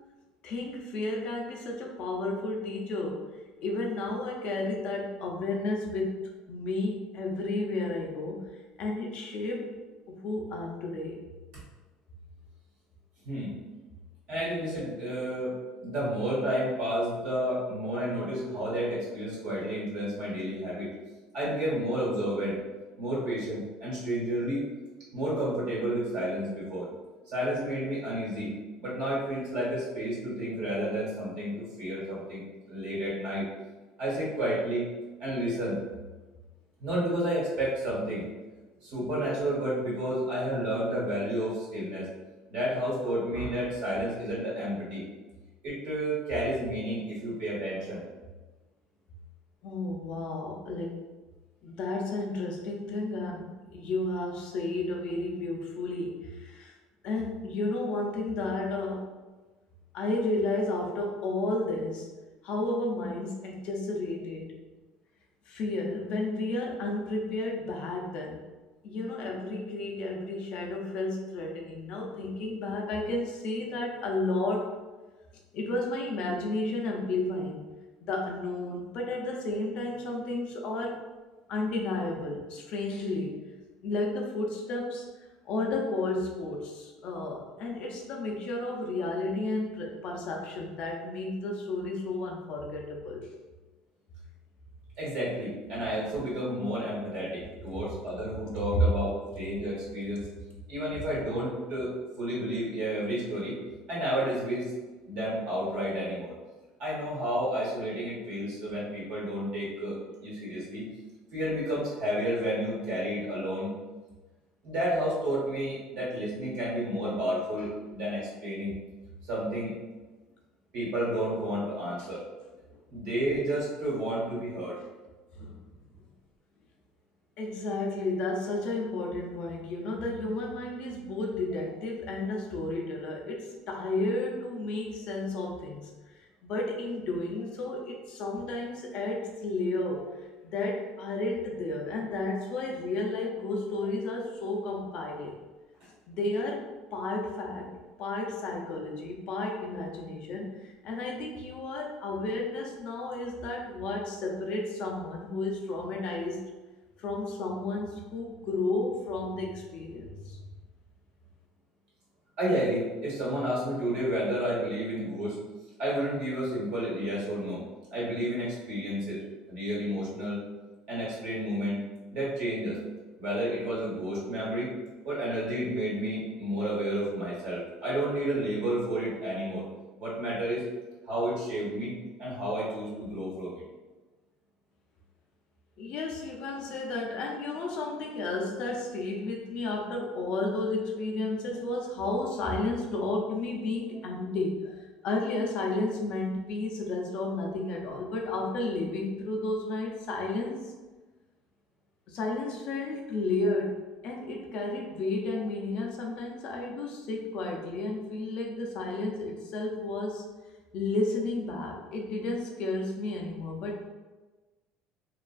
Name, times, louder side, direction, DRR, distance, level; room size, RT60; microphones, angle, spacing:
voice 1, 0.4-3.2 3.6-6.1 6.5-8.4 8.8-9.8 10.1-11.2 49.6-51.0 51.6-56.7 57.0-59.0 59.9-62.1 62.4-64.5 65.5-68.4 68.8-74.7 75.5-77.7 78.0-81.0 81.5-83.4 83.8-85.1 85.5-93.3 122.0-122.1 122.7-122.8 125.4-125.6 127.4-135.9 136.2-145.3 146.1-147.7 148.0-156.4 157.0-160.4 185.8-194.6 195.0-200.7 202.1-203.7 204.0-210.2 210.7-213.8, left 2 dB, 45° left, 0 dB, 0.5 m, -32 dB
voice 2, 14.3-15.5 15.8-20.9 21.3-22.6 23.0-24.6 25.1-26.9 27.3-28.5 28.8-33.5 34.0-34.8 35.2-35.8 36.8-38.2 38.8-42.1 42.5-45.0 45.6-48.0 95.0-100.3 100.7-101.9 102.2-103.5 103.9-104.6 105.1-106.3 106.8-110.8 111.3-113.7 114.6-118.7 119.2-119.7 120.7-122.2 122.9-124.8 162.4-165.4 165.8-167.6 167.9-169.2 169.5-170.4 170.9-171.8 172.1-172.8 173.2-174.7 175.0-179.6 180.0-180.6 181.1-181.9 182.2-183.6, right 1 dB, 55° right, -7 dB, 1.2 m, -31 dB
2.8 x 2.4 x 2.4 m, 1.2 s
cardioid pair, 170°, 3 cm